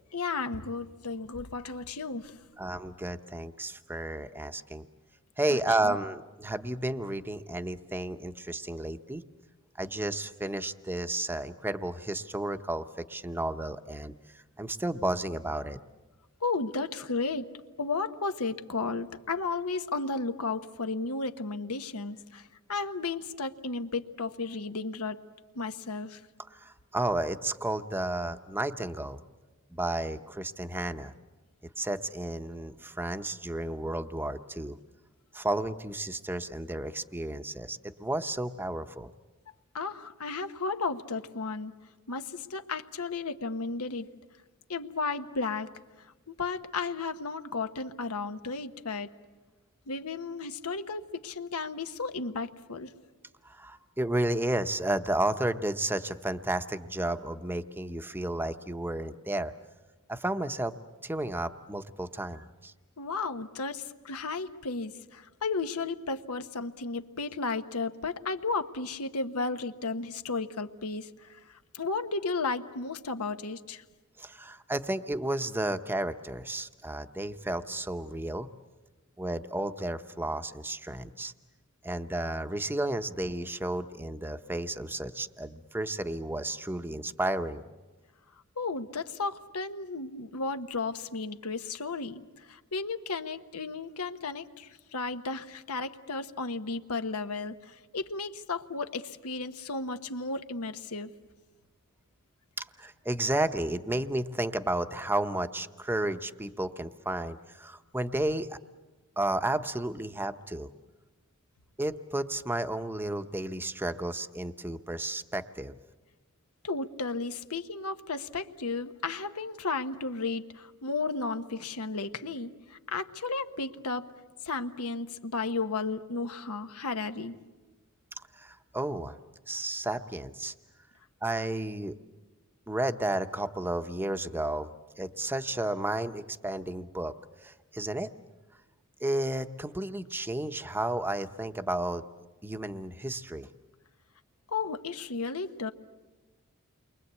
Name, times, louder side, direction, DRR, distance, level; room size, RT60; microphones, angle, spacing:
voice 1, 0.1-2.3 5.5-5.6 5.8-6.0 16.4-17.5 17.8-25.2 25.5-26.2 39.7-41.7 42.1-44.1 44.7-45.7 46.3-49.1 49.9-52.9 63.0-71.4 71.7-73.8 88.6-101.1 116.6-124.1 124.4-127.4 144.5-145.7, left 4 dB, 85° left, 8 dB, 1.2 m, -34 dB
voice 2, 2.6-4.8 5.4-9.2 9.8-14.1 14.6-15.8 26.6-29.2 29.7-31.1 31.8-34.8 35.3-39.1 53.4-59.5 60.1-60.7 61.0-62.7 74.2-78.5 79.2-81.3 81.8-87.6 102.6-108.6 109.2-110.7 111.8-115.8 128.4-129.2 129.5-130.5 131.2-131.9 132.7-134.7 135.0-137.1 137.4-138.1 139.0-142.0 142.4-143.5, right 1 dB, 10° right, 9 dB, 0.8 m, -32 dB
29.5 x 23.5 x 8.3 m, 1.2 s
head